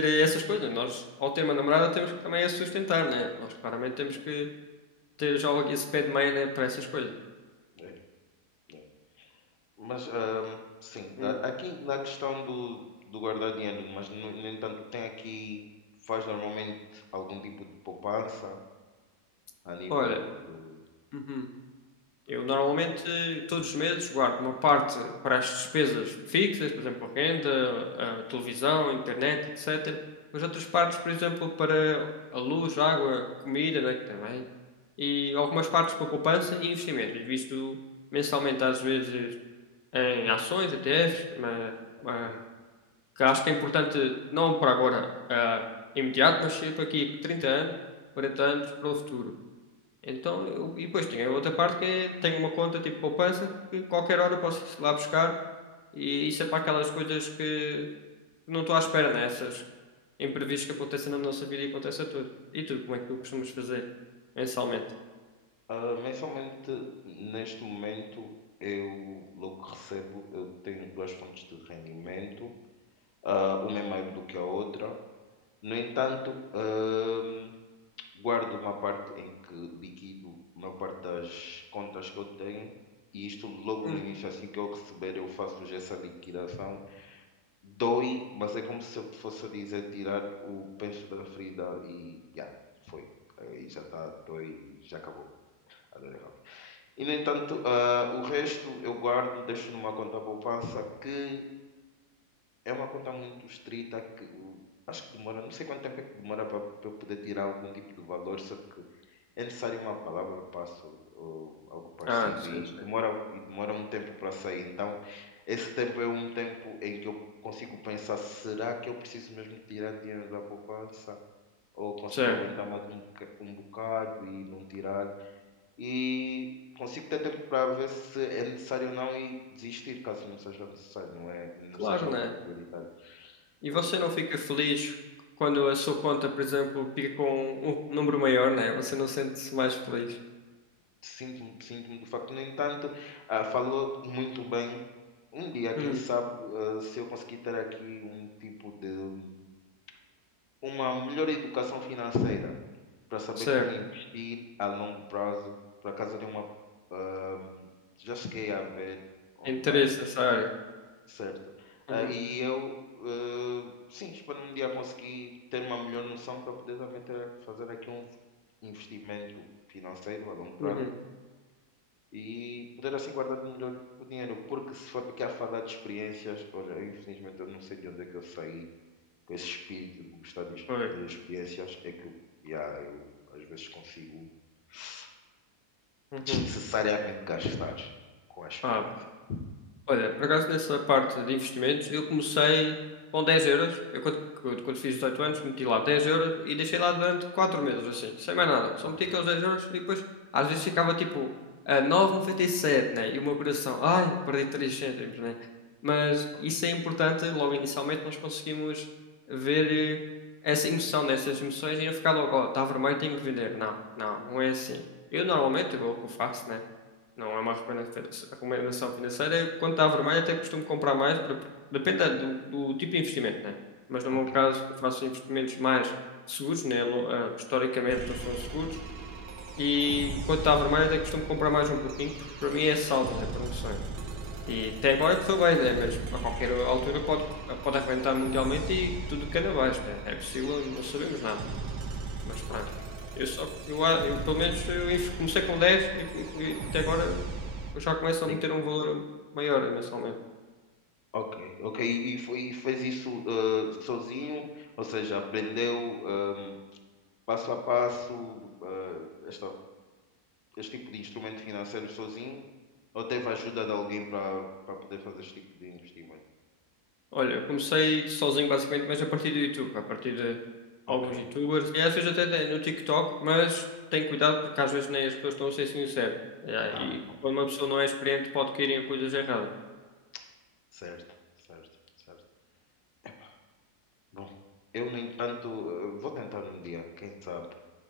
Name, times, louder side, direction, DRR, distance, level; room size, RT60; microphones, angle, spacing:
voice 1, 0.0-4.5 5.2-7.1 11.2-11.4 19.9-20.2 21.1-21.5 22.3-30.0 30.3-34.4 35.0-37.8 38.1-39.3 39.9-41.7 42.0-42.4 43.2-45.7 45.9-47.7 48.2-49.3 50.0-55.3 56.0-57.9 58.5-59.6 60.2-62.3 62.5-63.8 64.4-64.8 83.8-84.0 112.1-112.6 122.1-122.4 131.8-132.3 133.6-134.9 135.4-140.2 145.8-146.0 153.4-153.7 159.4-160.5 161.9-162.1 170.6-170.9 180.7-180.9 186.1-186.4 188.6-188.8 189.9-192.7 193.1-194.2 194.4-200.0 200.3-201.3 201.7-205.3 205.8-208.9 209.3-210.0 210.4-214.8 215.1-216.6 217.2-221.4 221.7-223.5 223.9-225.9 226.3-228.7 229.6-233.8 234.5-236.0 236.2-237.2 237.5-241.4 242.2-242.6 243.2-247.2 247.7-249.0 249.3-250.1 267.1-270.4 270.9-273.6 273.9-276.1 276.4-279.5, left 5 dB, 65° left, 6 dB, 1.2 m, -28 dB
voice 2, 9.8-15.7 16.1-18.6 19.6-20.8 22.5-22.6 42.2-42.4 65.7-68.3 68.6-72.5 73.2-75.0 75.6-77.5 78.1-82.7 83.1-87.2 87.6-92.5 92.9-93.0 93.4-95.3 95.7-101.4 102.7-104.6 104.9-108.6 109.4-117.1 117.4-121.2 121.7-125.3 125.8-126.5 126.8-132.2 132.4-133.4 133.7-133.8 141.0-144.8 145.3-149.4 150.6-152.5 153.1-155.5 155.8-156.4 156.9-157.7 158.0-159.0 159.4-159.9 161.1-168.1 168.6-170.9 172.1-178.6 179.3-180.7 180.9-182.1 182.4-184.3 184.7-185.1 186.2-187.9 188.4-188.9 224.1-224.4 236.8-237.0 242.5-242.9 248.3-248.4 248.8-248.9 251.1-256.6 257.3-259.5 260.6-262.4 262.9-266.2 270.9-271.2 276.7-276.9 280.7-281.0 281.5-281.6 282.1-282.2 283.0-283.3 284.1-284.3 284.7-287.5, left 5 dB, 50° left, 5 dB, 0.8 m, -35 dB
sound 1, 227.9-247.7, right 4 dB, 90° right, 1.5 m, -38 dB
10.5 x 5.1 x 4.3 m, 1.3 s
omnidirectional pair, 1.7 m